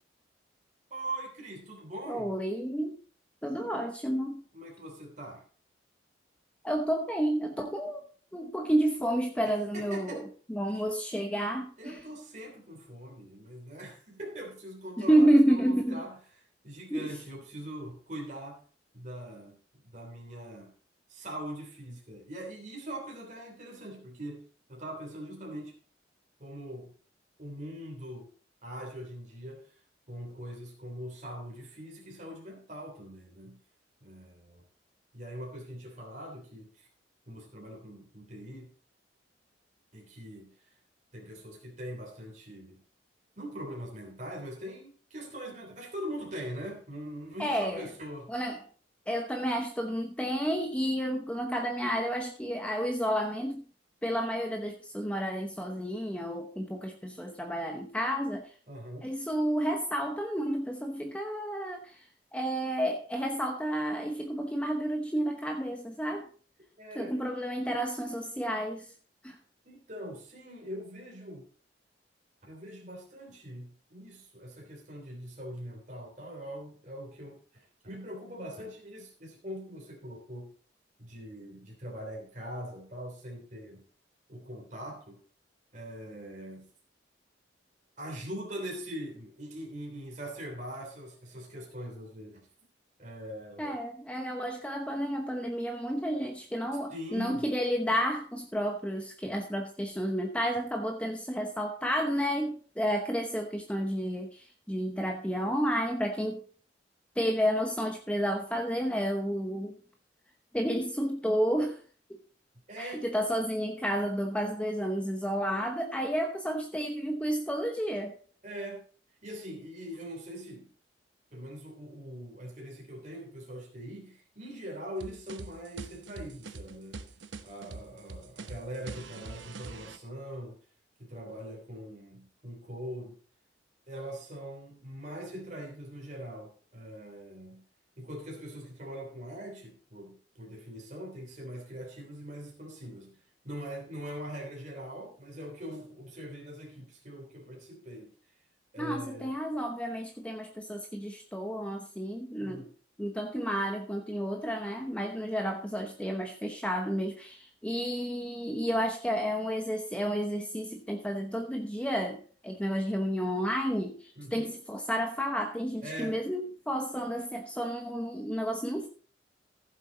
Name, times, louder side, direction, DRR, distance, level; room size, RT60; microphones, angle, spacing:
voice 1, 0.9-2.3 3.6-3.7 4.5-5.5 9.7-10.2 11.8-16.2 16.6-18.6 18.9-19.6 19.9-20.7 21.1-24.4 24.7-25.7 26.4-26.9 27.4-28.3 28.6-29.8 30.1-33.6 34.0-34.6 35.1-36.9 37.3-38.7 39.9-40.8 41.1-42.8 43.4-48.3 58.7-59.1 66.8-67.4 69.6-71.5 72.4-80.5 81.0-83.8 84.3-85.2 85.7-86.7 88.0-92.5 93.0-93.8 96.7-97.4 112.7-113.1 118.4-118.8 119.2-120.7 121.3-127.0 127.4-130.6 131.0-133.2 133.9-137.6 138.0-148.1 148.7-149.3 152.4-152.7 164.2-164.6 165.8-166.2, equal, 40° right, -1 dB, 3.2 m, -42 dB
voice 2, 2.1-2.9 3.4-4.4 6.6-8.0 8.3-10.2 10.5-12.0 15.0-16.0 16.9-17.1 47.4-47.9 48.3-48.6 49.1-53.6 54.0-58.5 59.0-62.0 62.3-66.3 66.9-68.9 69.2-69.4 93.6-106.4 107.2-109.7 110.5-111.8 112.8-118.1 148.8-152.7 153.0-168.9, equal, 5° left, 3 dB, 0.9 m, -31 dB
sound 1, 125.0-130.0, right 3 dB, 85° right, 0.9 m, -43 dB
15.0 x 7.5 x 4.0 m, 0.42 s
head